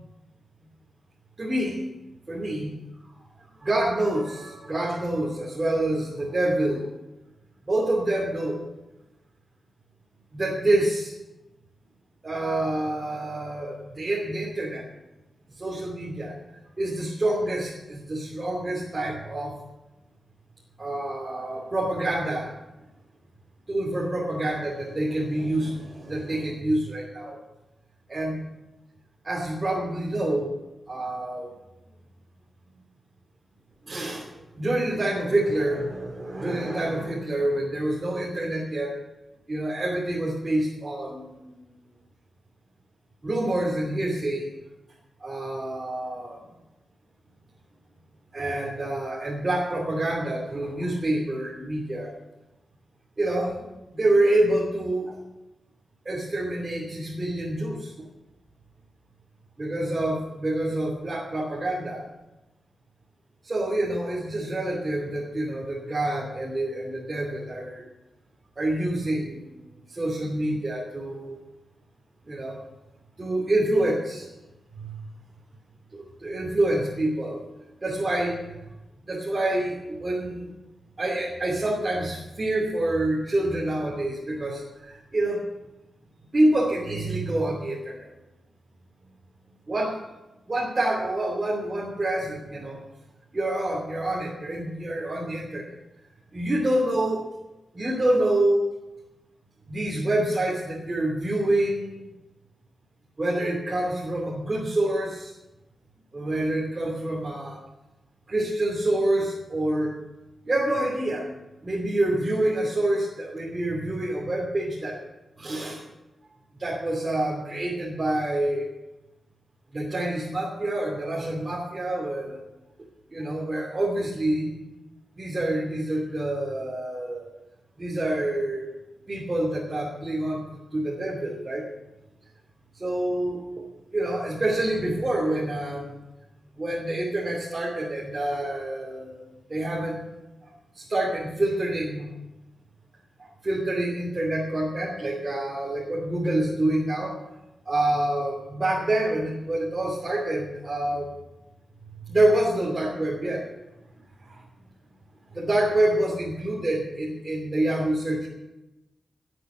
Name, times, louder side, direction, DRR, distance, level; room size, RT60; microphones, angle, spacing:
voice 1, 1.4-1.8 2.3-2.8 3.6-6.9 7.7-8.6 10.3-11.1 12.2-14.8 15.6-16.3 16.8-19.6 20.8-22.5 23.7-27.4 28.1-28.4 29.2-30.5 30.9-31.5 33.9-34.2 34.6-38.9 39.5-41.6 43.2-44.5 45.2-46.4 48.3-52.1 53.2-53.7 53.9-55.2 56.0-57.9 59.6-62.0 63.4-67.8 68.6-69.5 69.9-71.4 72.3-72.6 73.2-74.3 74.8-74.9 75.9-77.4 77.8-78.4 79.0-80.5 81.0-84.6 84.9-85.4 86.3-88.0 89.7-90.0 90.5-92.8 93.3-95.7 96.3-97.3 97.7-98.7 99.7-102.0 103.2-105.3 106.1-107.6 108.3-109.9 110.5-111.3 111.6-115.0 115.4-115.8 116.6-118.6 119.7-122.4 123.1-124.5 125.2-127.3 127.8-128.7 129.1-130.4 130.7-131.7 132.8-133.6 133.9-136.0 136.6-139.2 139.5-140.0 140.8-142.1 143.4-147.1 147.7-151.1 152.1-153.4 155.3-158.3, right 1 dB, 30° right, -3 dB, 2.7 m, -27 dB
17.5 x 7.9 x 7.8 m, 1.0 s
wide cardioid pair, 125°, 0 cm